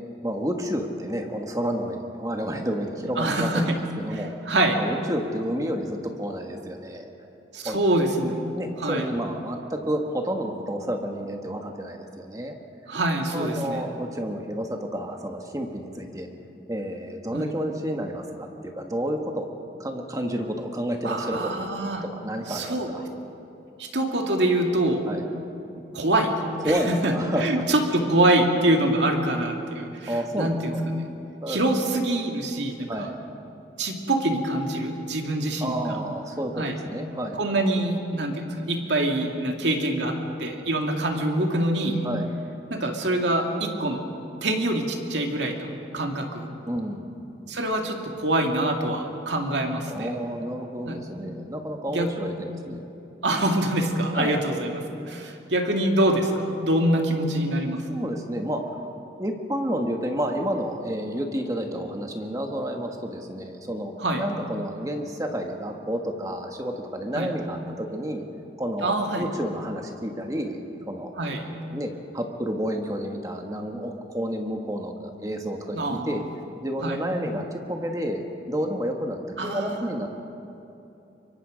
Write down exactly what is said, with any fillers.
まあ、宇宙ってね、この空の上に、我々の上に広がってますんですけども、はい、宇宙って海よりずっと広大ですよね。そうですね。ね、それにまあ全くほとんどのことをおそらく人間って分かってないですよね。はい、そうですね。宇宙の広さとかその神秘について、えー、どんな気持ちになりますかっていうか、どういうことをか感じることを考えていらっしゃることとか何かありますか？一言で言うと、はい、怖い。怖い。ちょっと怖いっていうのがあるかなっていう。あ、そうなんていうんですかね。広すぎるし、なんか、はい、ちっぽけに感じる自分自身が。そういうことですね。はいはい、こんなになんていうんですか、いっぱいな経験があっていろんな感情が動くのに、はい、なんかそれが一個の点よりちっちゃいぐらいの感覚。うん、それはちょっと怖いなとは考えますね。ああ、なるほどですね。なかなか面白いですね。あ、本当ですか。ありがとうございます。逆にどうですか。どんな気持ちになります？そうですね。まあ一般論で言うと、まあ、今の、えー、言っていただいたお話になぞらえますとですね、その、はい、なんかこの現実社会で学校とか仕事とかで悩みがあった時に、はい、この宇宙の話聞いたり、この、はい、ね、ハッブル望遠鏡で見た何億光年向こうの映像とか聞いて、自分の悩みがちっぽけでどうでもよくなった気が楽になった。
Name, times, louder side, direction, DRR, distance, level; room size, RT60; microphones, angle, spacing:
voice 1, 0.2-4.5 4.8-7.1 7.6-7.8 8.5-12.6 13.3-16.3 16.7-19.5 19.8-21.7 22.0-23.0 25.1-25.3 26.6-27.6 30.1-30.8 31.4-31.6 32.9-33.1 35.6-37.4 42.0-42.3 46.6-47.2 49.9-52.8 54.1-54.4 57.9-58.7 59.2-63.9 64.2-68.2 68.6-71.1 71.7-76.2 76.6-79.2 79.5-80.1, equal, 20° right, 3 dB, 1.4 m, -30 dB
voice 2, 3.2-3.8 4.1-4.2 4.5-4.8 7.5-8.4 8.8-9.0 12.9-13.8 17.3-17.4 21.0-22.0 22.5-22.9 23.8-25.0 25.8-26.3 26.6-31.1 31.5-33.1 33.8-35.7 36.6-36.7 37.4-42.0 42.7-44.0 44.4-46.5 47.5-50.1 50.8-51.0 51.9-52.1 53.2-54.8 55.1-57.8 64.0-64.2 67.1-67.3 68.8-69.3 71.2-71.5 75.7-76.1 76.8-77.0 79.4-79.8, right 1 dB, 75° right, 2 dB, 2.3 m, -25 dB
24.0 x 23.5 x 5.1 m, 2.8 s
head